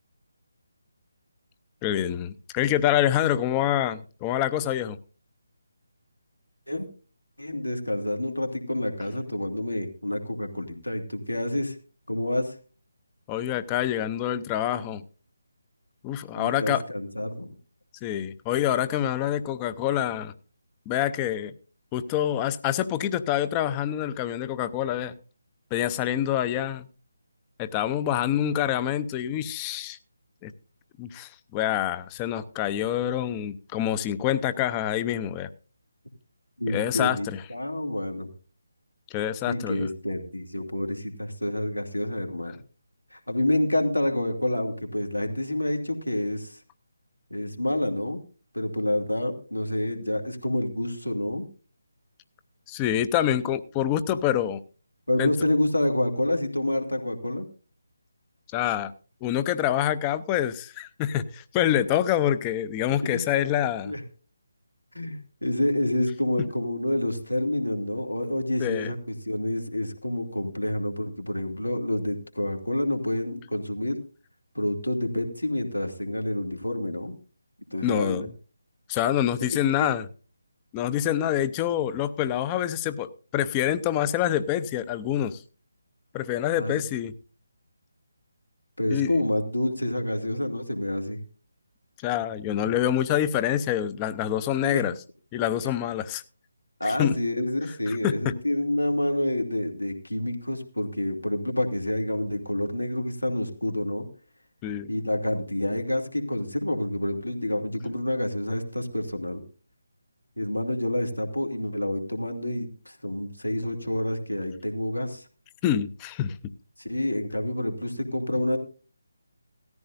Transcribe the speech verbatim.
Qué bien. Hey, ¿qué tal, Alejandro? ¿Cómo va, cómo va la cosa, viejo? Bien, bien, descansando un ratico en la casa, tomándome una Coca-Colita. ¿Y tú qué haces? ¿Cómo vas? Oiga, acá llegando del trabajo. Uf, ahora Ah, acá, descansando. sí. Oiga, ahora que me habla de Coca-Cola, vea que justo hace, hace poquito estaba yo trabajando en el camión de Coca-Cola, vea. Venía saliendo de allá, estábamos bajando un cargamento y, uy, es- uf, vea, se nos cayeron como cincuenta cajas ahí mismo, vea. Qué Y qué desastre, pecado, mano. qué Qué desastre, viejo. desperdicio, pobrecitas todas esas gaseosas, hermano. A mí me encanta la Coca-Cola, aunque pues la gente sí me ha dicho que es, es mala, ¿no? Pero pues la verdad, no sé, ya es como el gusto, ¿no? Sí, también con- por gusto, pero Por ejemplo, ¿a usted dentro. le gusta la Coca-Cola? ¿Sí toma harta Coca-Cola? O sea, uno que trabaja acá, pues, pues le toca porque digamos que esa es la... Ese, ese es como, como uno de los términos, ¿no? O- oye, es que esa de- cuestión es, es como compleja, ¿no? Porque, por ejemplo, los de Coca-Cola no pueden consumir productos de Pepsi mientras tengan el uniforme, ¿no? Y toda esa no, vaina. o sea, no nos dicen nada. No nos dicen nada. De hecho, los pelados a veces se po- prefieren tomarse las de Pepsi, algunos. Prefieren las de Ah, Pepsi. pero es como Y, más dulce esa gaseosa, ¿no? Se me hace. o sea, yo no le veo mucha diferencia. yo- la- las dos son negras y las dos son malas. Ah, sí, eso sí, eso tiene una mano de, de, de químicos porque, por ejemplo, para que sea, digamos, de color negro que es tan oscuro, ¿no? Sí. Y la cantidad de gas que conserva, porque, por ejemplo, digamos, yo compro una gaseosa de estas personal. Y hermano, yo la destapo y me la voy tomando y son seis, ocho horas que ahí tengo gas. Sí, en cambio, por ejemplo, usted compra una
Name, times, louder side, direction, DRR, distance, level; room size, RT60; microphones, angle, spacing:
voice 1, 1.8-5.0 13.3-15.0 16.0-16.8 18.0-20.3 20.9-21.5 21.9-25.1 25.7-26.8 27.6-30.0 30.4-30.5 31.0-35.5 36.7-37.4 39.1-39.9 52.7-54.6 55.2-55.3 58.5-58.9 59.2-63.9 68.6-68.9 77.8-78.2 78.9-80.1 80.7-85.4 86.1-87.1 88.9-89.1 92.0-94.9 95.3-96.2 96.8-97.1 97.9-98.3 104.6-104.9 115.6-116.4, left 11 dB, 15° left, 13 dB, 0.6 m, -26 dB
voice 2, 7.4-11.8 12.1-12.6 16.3-17.5 36.6-38.3 39.5-42.6 43.1-46.6 47.3-48.2 48.5-51.4 55.1-57.5 63.1-63.3 63.8-64.0 64.9-74.0 74.5-77.1 77.7-78.3 79.4-79.9 86.6-86.8 88.8-91.2 94.6-94.8 96.8-104.1 104.9-109.4 110.4-115.3 116.8-118.6, left 1 dB, 85° left, 3 dB, 2.5 m, -28 dB
17.5 x 14.0 x 2.6 m, 0.37 s
figure-of-eight pair, 150°, 0 cm